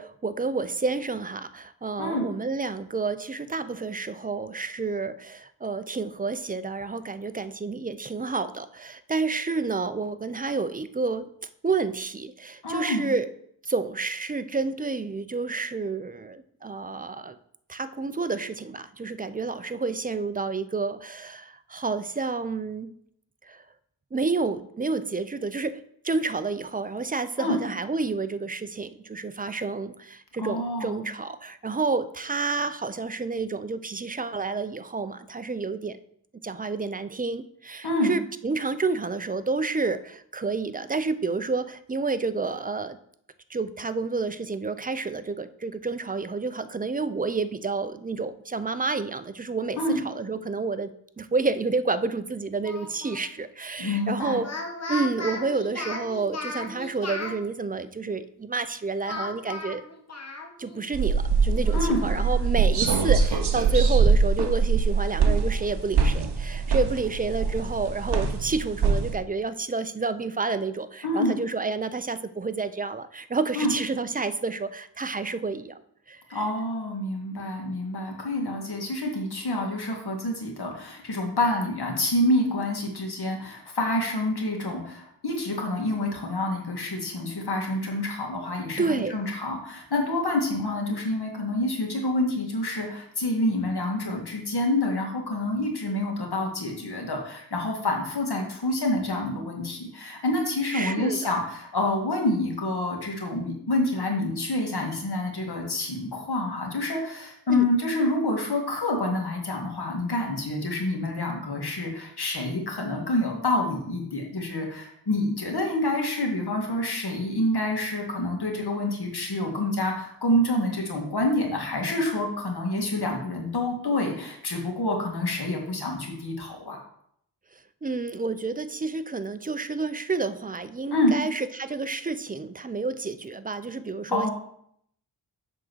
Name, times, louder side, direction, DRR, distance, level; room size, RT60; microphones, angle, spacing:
voice 1, 0.0-11.3 11.6-13.3 13.6-17.4 17.7-22.9 23.5-23.6 24.1-36.0 36.4-43.0 43.5-54.5 54.9-59.8 60.6-75.8 76.1-76.4 88.8-89.2 100.7-101.3 107.5-107.6 127.8-134.3, right 4 dB, 20° right, 12 dB, 0.4 m, -29 dB
voice 2, 12.6-13.1 27.4-27.6 30.4-31.0 37.8-38.1 49.8-50.0 53.8-54.4 61.7-62.1 71.0-71.4 73.6-73.7 76.3-126.8 130.9-131.1 134.1-134.3, left 1 dB, 60° left, 1 dB, 1.9 m, -27 dB
Speech, 52.6-53.2 54.3-57.4 59.1-60.8 61.1-61.2 61.6-63.1, left 2 dB, 35° left, 1.3 m, -36 dB
sound 1, 60.9-69.2, right 5 dB, 65° right, 0.9 m, -23 dB
8.0 x 3.6 x 6.2 m, 0.69 s
wide cardioid pair, 75°, 43 cm